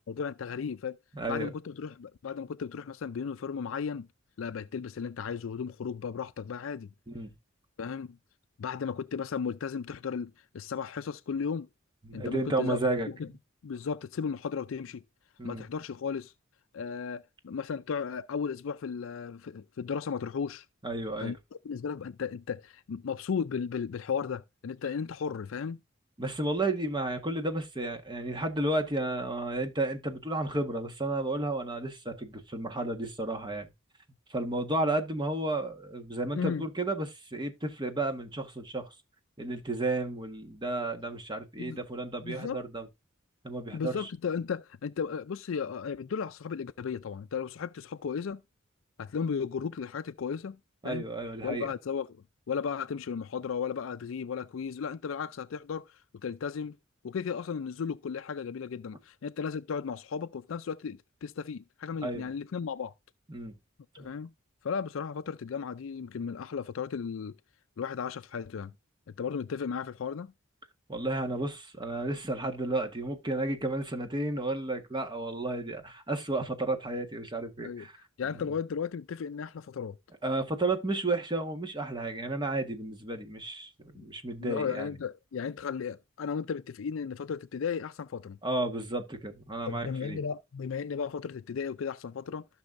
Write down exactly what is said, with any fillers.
موضوع انت غريب فاهم. بعد ما ايوه. كنت بتروح بعد ما كنت بتروح مثلا بيونيفورم معين، لا بقيت تلبس اللي انت عايزه، هدوم خروج بقى براحتك بقى عادي. مم. فاهم. بعد ما كنت مثلا ملتزم تحضر ال- السبع حصص كل يوم، انت دي انت ممكن تزق ومزاجك. ممكن بالظبط تسيب المحاضره وتمشي، ما مم. تحضرش خالص. آه مثلا تع- اول اسبوع في ال- في في الدراسه ما تروحوش. ايوه فانت ايوه. بالنسبه لك بقى انت انت مبسوط بال- بال- بالحوار ده، ان انت ان انت حر فاهم. بس والله دي مع كل ده، بس يعني لحد دلوقتي يعني انت انت بتقول عن خبرة، بس انا بقولها وانا لسه في في المرحلة دي الصراحة يعني. فالموضوع على قد ما هو زي ما انت بتقول امم كده، بس ايه بتفرق بقى من شخص لشخص. الالتزام وده ده مش عارف ايه، ده فلان ده بيحضر، بالظبط. ده ده ما بالظبط. بيحضرش. انت انت انت بص، هي هي بتدل على الصحاب الايجابيه طبعا. انت لو صاحبت صحاب كويسه هتلاقيهم بيجروك للحاجات الكويسه فاهم. ايوه ايوه دي ولا بقى حقيقة. هتزوغ، ولا بقى هتمشي من المحاضره، ولا بقى هتغيب ولا كويز، لا انت بالعكس هتحضر وتلتزم. وكده كده اصلا النزول للكليه حاجه جميله جدا يعني. انت لازم تقعد مع صحابك وفي نفس الوقت تستفيد حاجه من يعني ايوه. الاثنين مع بعض. امم. انت فاهم. فلا بصراحه فتره الجامعه دي يمكن من احلى فترات ال... الواحد عاشها في حياته يعني. انت برضو متفق معايا في الحوار ده. والله انا بص، انا لسه لحد دلوقتي ممكن اجي كمان سنتين اقول لك لا والله دي اسوأ فترات حياتي مش عارف ايه. ايوه. يعني انت لغايه دلوقتي متفق ان احلى فترات. آه، فترات مش وحشة ومش احلى حاجة يعني، انا عادي بالنسبة لي، مش مش اه متضايق يعني انت، يعني. يعني انت خلي انا وانت متفقين ان فتره ابتدائي احسن فتره. اه بالظبط كده، انا طب معاك في بما ان دي. بقى بما ان بقى فتره ابتدائي وكده احسن فتره،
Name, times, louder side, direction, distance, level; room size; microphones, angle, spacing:
voice 1, 0.1-1.0 1.3-4.1 4.4-6.9 7.8-8.2 8.6-11.7 12.1-12.8 13.1-13.3 13.6-15.0 15.4-16.3 16.7-20.7 21.2-21.4 21.6-25.8 36.3-36.7 41.6-41.8 42.2-42.6 43.7-48.4 49.0-50.6 50.8-51.1 51.4-56.8 57.0-62.9 64.0-64.3 64.6-67.3 67.8-68.7 69.2-70.3 77.6-77.9 78.2-80.0 84.0-84.1 84.4-88.4 89.7-92.4, left 6 dB, 80° left, 0.4 m, -35 dB
voice 2, 1.1-1.5 7.1-7.3 12.0-13.3 15.4-15.7 20.8-21.4 26.2-33.7 34.3-38.9 39.4-42.9 43.4-44.1 50.8-51.7 62.0-62.3 63.3-63.6 63.9-64.1 70.9-78.0 80.2-84.9 88.4-90.2, right 2 dB, 25° right, 1.4 m, -32 dB
15.0 x 6.2 x 2.6 m
head